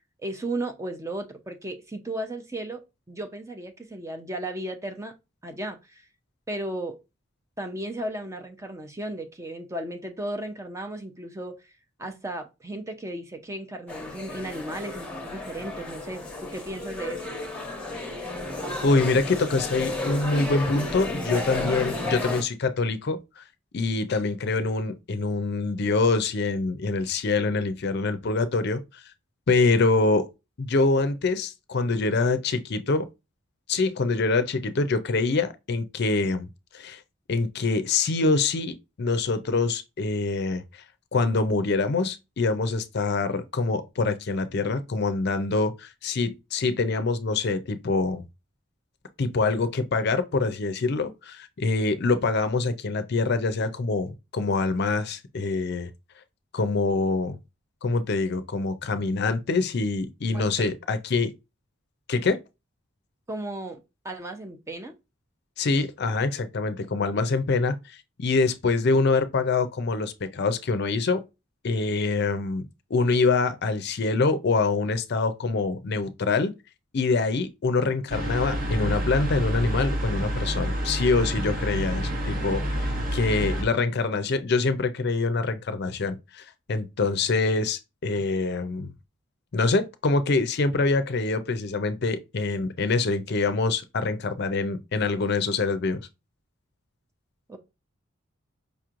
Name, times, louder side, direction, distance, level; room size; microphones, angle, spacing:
voice 1, 0.2-5.2 5.4-6.0 6.5-7.0 7.6-11.7 12.0-16.2 16.5-17.4 60.3-60.7 63.3-65.0 97.5-97.6, right 1 dB, 15° right, 0.5 m, -35 dB
sound 1, 13.9-22.4, left 2 dB, 5° left, 1.1 m, -33 dB
voice 2, 18.8-23.4 23.7-28.8 29.5-30.3 30.6-33.1 33.7-36.5 36.7-37.0 37.3-40.6 41.1-48.2 49.2-55.9 56.5-57.4 57.8-61.3 62.1-62.4 65.6-71.2 71.6-76.6 76.9-88.9 89.5-96.0, left 3 dB, 55° left, 0.5 m, -25 dB
sound 2, 78.1-83.6, equal, 45° right, 1.2 m, -28 dB
5.2 x 3.0 x 2.4 m
head